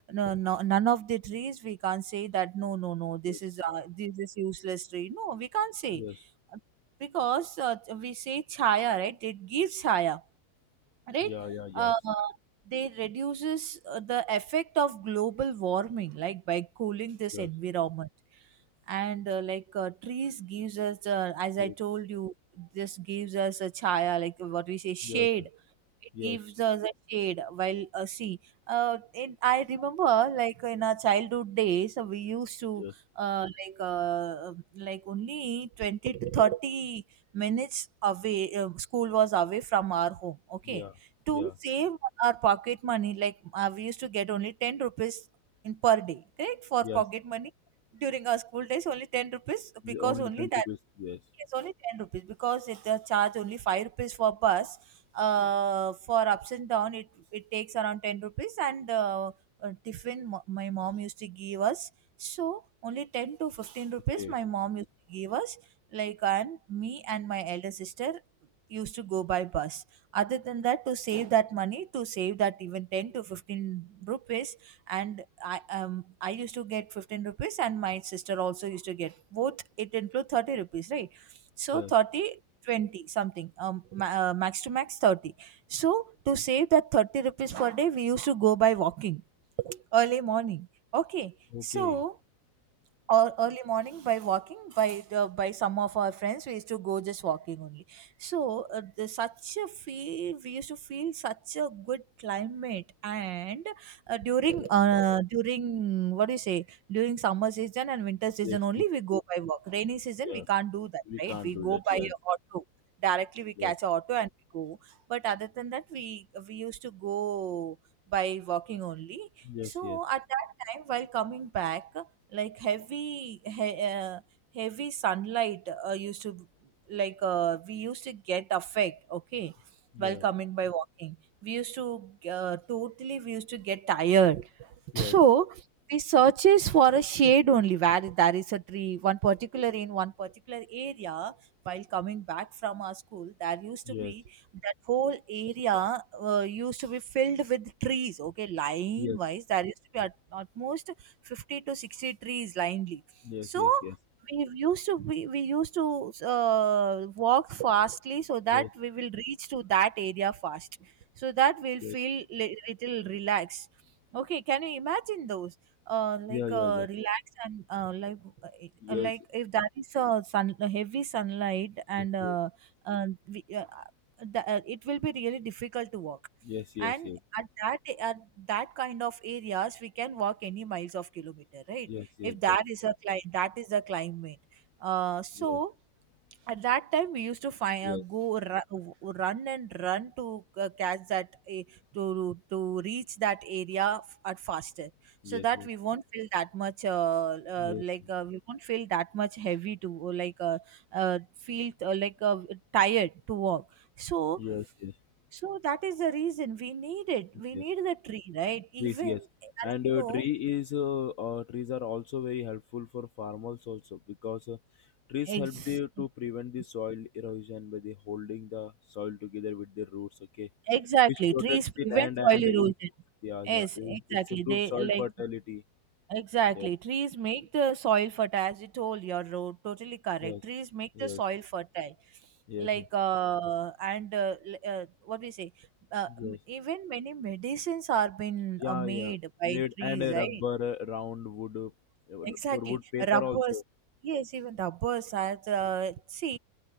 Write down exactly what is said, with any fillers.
No, no, none of the trees we can't say that no, no, no, this is uh, this is useless tree. No, we can't say. Yes. Uh, because uh, we say chaya, right? It gives chaya, right? Yeah, yeah, uh, yes. they reduces uh, the effect of global warming, like by cooling this Yes. environment. And uh, like uh, trees gives us, uh, as I Yes. told you, this gives us a chaya, like what we say Yes. shade. It Yes. gives us a shade while uh, see uh, in, I remember like in our childhood days, uh, we used to Yes. uh, like uh, um, like only twenty to thirty minutes away, uh, school was away from our home, okay. Yeah. To Yeah. save our pocket money, like uh, we used to get only ten rupees in per day, correct, for Yes. pocket money during our school days, only ten rupees, Yeah, because only only ten that. rupees. Yes. It's only ten rupees because it uh, charge only five rupees for bus. Uh, for ups and down, it it takes around ten rupees, and uh, uh, tiffin mo- my mom used to give us. So only ten to fifteen rupees Okay. my mom used to give us. Like, and me and my elder sister used to go by bus. Other than that, to save that money, to save that even ten to fifteen rupees, and I um I used to get fifteen rupees, and my sister also used to get both. It include thirty rupees, right? So Yes. thirty, twenty something, um ma- uh, max to max thirty. So to save that thirty rupees per day, we used to go by walking early morning, okay. Okay. So or early morning by walking by uh, by some of our friends, we used to go just walking only. So uh, the, such a feel we used to feel such a good climate. And uh, during uh, during what do you say, during summer season and winter season Yes. only we go by walk. Rainy season we Yeah. can't do that, We right? can't We do go that. by Yes. auto directly, we Yes. catch a auto and we go. But other than that, we we used to go by walking only. Yes. Yes. So at that time, while coming back, like heavy he, uh, heavy sunlight uh, used to, like uh, we used to get affect, okay. While Yeah. coming by walking, we used to uh, totally we used to get tired. Yes. So we searches for a shade only where there is a tree, one particular in one particular area. While coming back from our school, there used to Yes. be that whole area uh, used to be filled with trees, okay, line Yes. wise there used to be at, at most fifty to sixty trees linely. Yes. So Yes. Yes. we used to we, we used to uh, walk fastly so that Yes. we will reach to that area fast, so that we'll Yes. feel li- little relaxed. Okay, can you imagine those uh, Yeah. like Yeah. uh, Yeah. relax and uh, like uh, Yes. like if that is a sun a heavy sunlight, and Yes. uh, uh, we, uh, the, uh, it will be really difficult to walk. Yes. Yes. And Yes. at that at that kind of areas we can walk any miles of kilometer, right? Yes. Yes. If Yes. that is a cli- that is the climate. uh Yes. so at that time we used to find uh, Yes. go ru- run and run to uh, catch that uh, to to reach that area f- at faster, so Yes. that Yes. we won't feel that much uh, uh, Yes. like uh, we won't feel that much heavy to like uh, uh, feel uh, like uh, tired to walk. So Yes. Yes. so that is the reason we need it. We Yes. need the tree, right? Trees, Even yes. as And you uh, know, tree is uh, uh, trees are also very helpful for farmers also, because uh, trees help ex- the, to prevent the soil erosion by the holding the soil together with their roots. Okay, which exactly, trees protects the prevent land soil and im- erosion. yeah, yeah, Yes, it, it's exactly. improves They soil like fertility. Yeah. exactly. Trees make the soil fertile. As you told, you're ro- totally correct. Yes. Trees make the Yes. soil fertile. Yes. Like, uh, and uh, l- uh, what we say, uh, m- Yes. even many medicines are been uh, Yeah. Yeah. made by Made and trees, a right? rubber, uh, round wood, uh, for Exactly. wood paper Rubbers. also. Yes, even rubbers. As uh, see.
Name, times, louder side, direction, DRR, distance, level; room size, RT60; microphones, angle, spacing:
voice 1, 0.1-6.0 7.0-10.2 11.1-11.3 11.7-12.4 12.7-18.1 18.9-25.4 26.2-28.4 28.7-32.8 33.2-37.0 37.3-40.8 41.3-45.2 45.6-47.5 47.9-49.7 50.0-50.7 51.5-54.8 55.1-59.3 59.6-61.9 62.2-65.6 65.9-68.2 68.7-69.8 70.1-81.1 81.6-82.4 82.6-89.2 89.6-90.7 90.9-91.3 91.6-92.1 93.1-112.6 113.0-114.8 115.1-117.8 118.1-119.3 119.7-122.1 122.3-124.2 124.5-126.4 126.9-129.5 130.0-131.2 131.4-134.5 134.9-135.5 135.9-141.3 141.7-144.2 144.6-150.9 151.3-153.0 153.4-153.9 154.3-160.7 161.2-163.7 164.1-165.5 165.9-172.5 172.8-173.8 174.2-176.2 176.8-177.1 177.3-181.9 182.2-184.4 184.8-185.7 186.5-191.6 191.9-194.9 195.3-203.6 204.0-204.4 205.3-209.1 209.6-210.2 215.3-215.5 216.0-216.1 220.7-222.7 223.5-225.0 226.1-231.9 232.6-235.5 235.9-240.4 242.2-243.5 244.0-246.4, right 10 dB, 75° right, 1.6 m, -30 dB
voice 2, 11.2-11.9 17.3-17.5 21.6-21.7 25.0-25.3 26.1-26.4 32.8-32.9 40.6-40.9 41.3-41.5 46.8-47.0 49.8-51.2 64.2-64.3 81.7-81.9 91.5-92.0 104.6-104.7 108.4-108.6 110.2-110.5 111.1-112.1 113.6-113.7 119.4-120.0 129.9-130.2 134.9-135.2 143.9-144.1 149.0-149.2 153.2-153.9 158.5-158.7 161.8-161.9 166.3-166.9 168.8-169.1 172.0-172.4 176.4-177.2 181.9-182.6 185.4-185.6 187.8-188.0 195.2-195.7 197.6-197.8 204.4-205.0 207.5-207.6 208.8-209.2 209.6-220.5 221.1-222.7 223.2-224.0 224.3-225.6 226.6-226.7 230.2-230.4 230.9-231.2 232.5-232.8 236.1-236.4 238.6-239.2 239.4-241.7 242.1-243.6, left 9 dB, 65° left, 0.8 m, -35 dB
open air
omnidirectional pair, 2.0 m